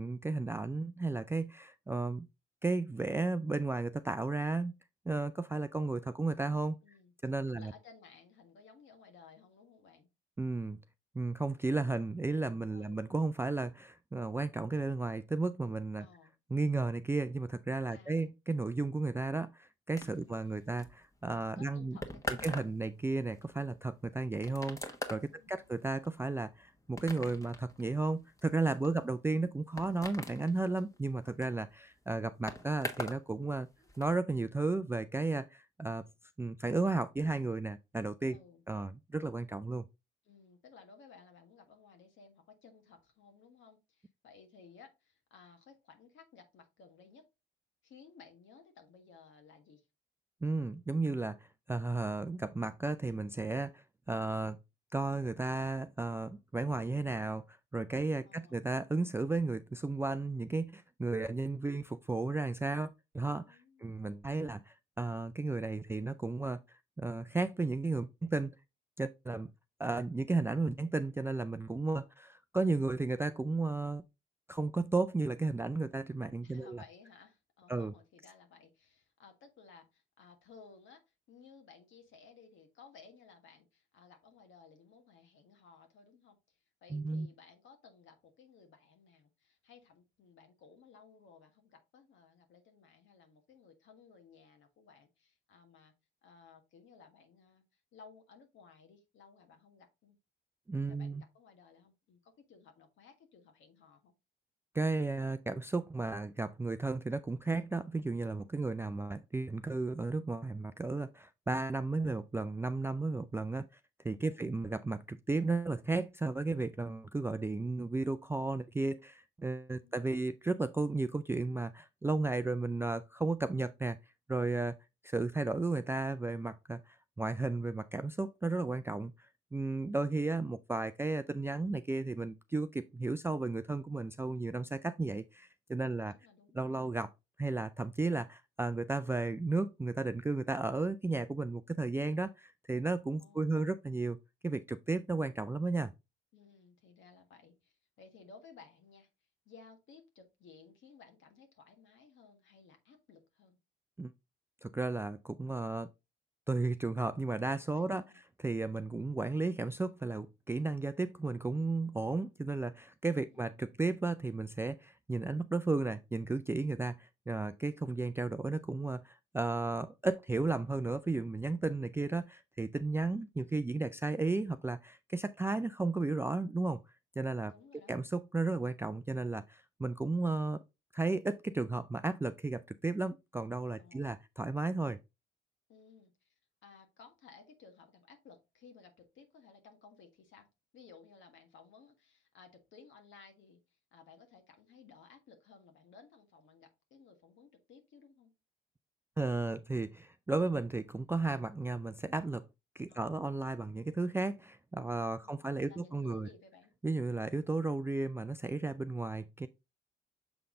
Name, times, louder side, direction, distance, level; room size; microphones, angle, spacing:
voice 1, 0.0-2.3 2.6-4.7 5.1-6.8 7.2-7.7 10.4-10.8 11.1-16.1 16.5-22.0 22.4-33.7 34.0-36.1 36.4-38.4 38.7-39.8 50.4-54.6 54.9-68.5 69.0-69.5 69.8-74.0 74.5-76.8 77.7-77.9 86.9-87.3 100.7-101.2 104.7-113.7 114.0-124.0 124.3-124.7 125.0-136.1 136.5-137.1 137.4-144.2 144.4-145.9 154.0-154.1 154.6-155.9 156.5-158.0 158.4-176.8 177.2-177.5 177.9-180.6 180.9-185.0 199.2-202.5 202.8-206.3 206.8-209.5, right 3 dB, 10° right, 0.4 m, -34 dB
voice 2, 6.8-7.1 7.5-10.1 12.7-13.0 16.0-16.3 17.9-18.3 20.1-20.8 21.6-22.8 25.2-25.7 38.3-38.6 40.2-47.3 47.8-49.9 58.2-58.6 63.4-64.0 76.4-95.9 96.2-100.2 100.8-104.1 108.5-108.8 114.2-114.5 119.7-120.1 135.8-136.6 143.2-143.8 146.3-149.1 149.4-153.6 157.7-158.2 163.2-163.8 177.4-177.9 183.8-184.1 185.7-190.5 190.7-193.6 193.9-198.3 202.9-203.2 205.1-206.7, left 5 dB, 75° left, 1.5 m, -58 dB
sound 1, 20.0-33.3 33.5-34.1, left 1 dB, 15° left, 1.3 m, -44 dB
6.9 x 3.8 x 3.7 m
cardioid pair, 90°, 20 cm